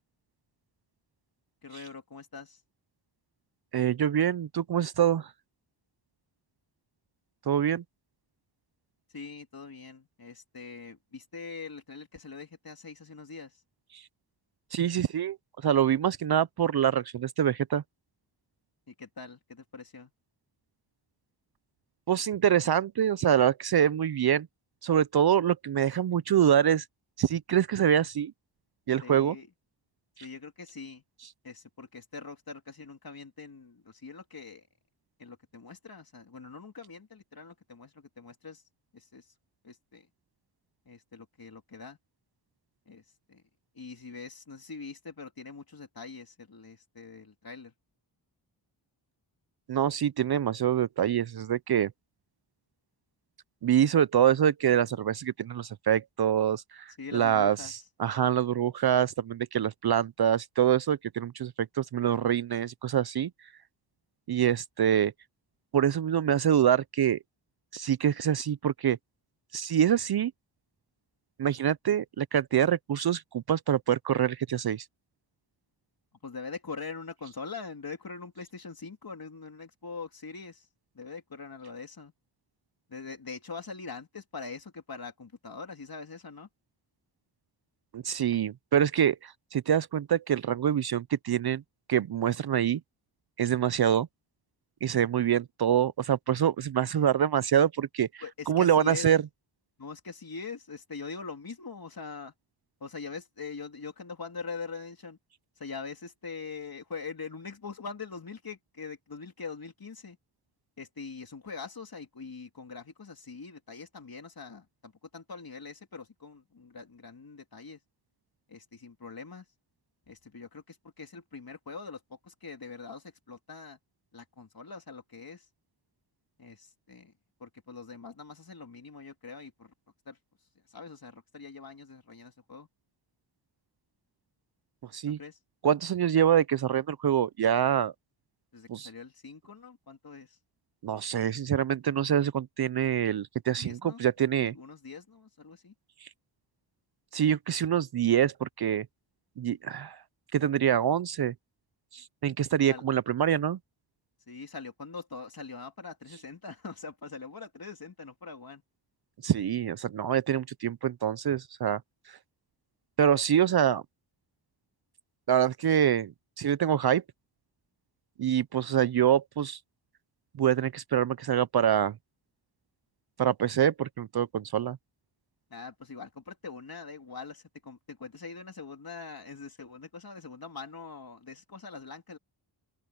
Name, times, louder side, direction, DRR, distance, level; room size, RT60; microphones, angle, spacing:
voice 1, 1.6-2.6 9.1-13.6 18.9-20.1 29.0-29.5 30.2-31.0 31.4-34.6 35.2-38.6 38.9-39.3 39.6-40.1 40.8-42.0 42.9-43.0 43.3-43.4 43.7-47.7 57.0-57.7 71.9-72.0 76.2-80.7 80.9-82.1 82.9-86.5 96.9-97.0 98.2-99.1 99.8-102.3 102.8-105.2 105.6-110.2 110.8-117.8 118.5-119.4 120.1-123.8 124.1-125.5 126.4-127.1 127.4-129.7 130.0-130.2 130.7-132.7 135.0-135.4 138.5-140.4 143.6-144.0 144.4-145.7 152.7-152.8 154.3-158.6 175.5-182.2, left 4 dB, 45° left, 3.1 m, -43 dB
voice 2, 3.7-5.3 7.5-7.8 13.9-14.0 14.7-15.4 15.6-17.8 22.1-24.5 24.8-26.8 27.2-28.3 28.9-29.4 49.7-51.9 53.6-57.6 58.0-63.3 64.3-65.1 65.7-67.2 67.7-69.0 69.5-70.3 71.4-74.8 87.9-91.6 91.9-92.8 93.4-94.1 94.8-99.2 134.9-135.2 135.6-137.9 138.7-138.9 140.8-144.5 147.1-148.9 149.4-150.0 150.3-151.3 151.9-153.6 159.2-161.8 163.0-163.8 165.3-166.1 166.4-167.0 168.2-169.6 170.4-171.9 173.2-174.8, right 9 dB, 55° right, 0.5 m, -25 dB
open air
wide cardioid pair, 100°, 48 cm